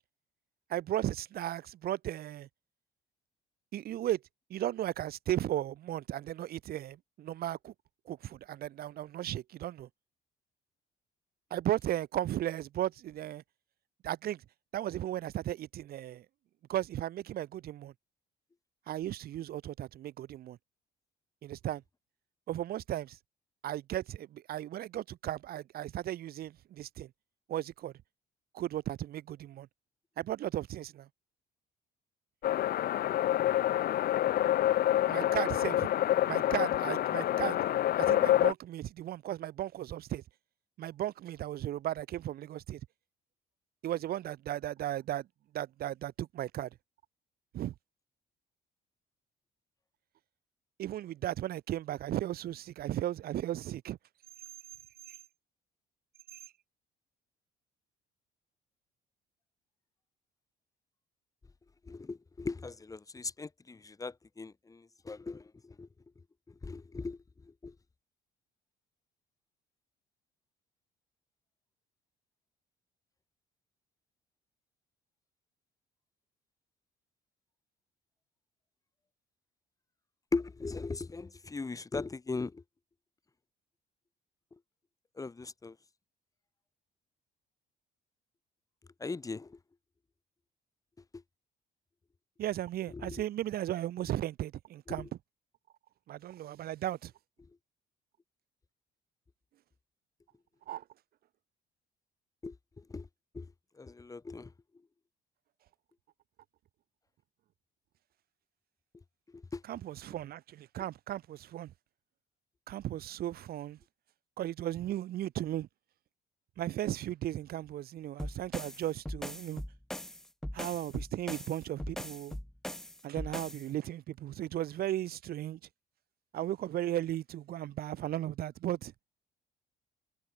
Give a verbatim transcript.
I brought the snacks, brought uh, you, you wait. You don't know I can stay for a month and then not eat uh, normal cook, cook food and then I'm, I'm not shake. You don't know. I brought uh, cornflakes, brought uh, I think that was even when I started eating uh, because if I'm making my golden morn, I used to use hot water to make golden morn. You understand? But for most times, I get uh, b- I when I got to camp, I, I started using this thing. What's it called? Cold water to make golden morn. I brought a lot of things now. My card safe. My card. I my card. I think my bunk mate, the one because my bunk was upstairs. My bunk mate, I was Yoruba. I came from Lagos State. He was the one that that that that that that, that, that took my card. Even with that, when I came back, I felt so sick. I felt I felt sick. That's a lot. So you spent three weeks without taking any swallow or anything. I said you spent few weeks without taking all of those stuffs. Are you there? Yes, I'm here. I say maybe that's why I almost fainted in camp. But I don't know, but I doubt. That's a lot. Too. Camp was fun actually. Camp camp was fun. Camp was so fun because it was new new to me. My first few days in camp was, you know, I was trying to adjust to, you know, how I'll be staying with a bunch of people and then how I'll be relating with people. So it was very strange. I wake up very early to go and bath and all of that. But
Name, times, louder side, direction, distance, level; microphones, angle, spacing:
voice 1, 0.7-2.5 3.7-4.2 4.5-7.7 8.1-9.9 11.5-13.4 14.0-14.4 14.7-16.3 16.7-17.9 18.9-20.6 21.4-21.8 22.5-23.2 23.6-27.1 27.5-27.9 28.5-29.7 30.2-31.1 35.1-35.9 36.3-37.6 38.0-40.2 40.8-42.8 43.8-45.3 45.5-46.7 47.5-47.7 50.8-54.0 55.1-55.2 56.3-56.4 92.4-95.1 96.1-97.1 100.7-100.8 109.7-111.7 112.7-113.8 114.4-115.7 116.6-119.6 120.5-122.4 123.0-125.6 126.3-128.9, right 13 dB, 65° right, 2.0 m, -36 dB
sound 1, 32.4-38.5, left 12 dB, 60° left, 1.6 m, -27 dB
voice 2, 61.8-65.9 66.6-67.7 80.3-82.6 85.2-85.8 89.0-89.6 91.1-91.2 92.9-93.2 94.9-95.1 102.4-103.1 103.3-103.5 103.8-104.5 109.3-109.6, left 3 dB, 20° left, 2.0 m, -39 dB
sound 2, 118.2-123.7, equal, 5° left, 6.3 m, -40 dB
cardioid pair, 110°, 17 cm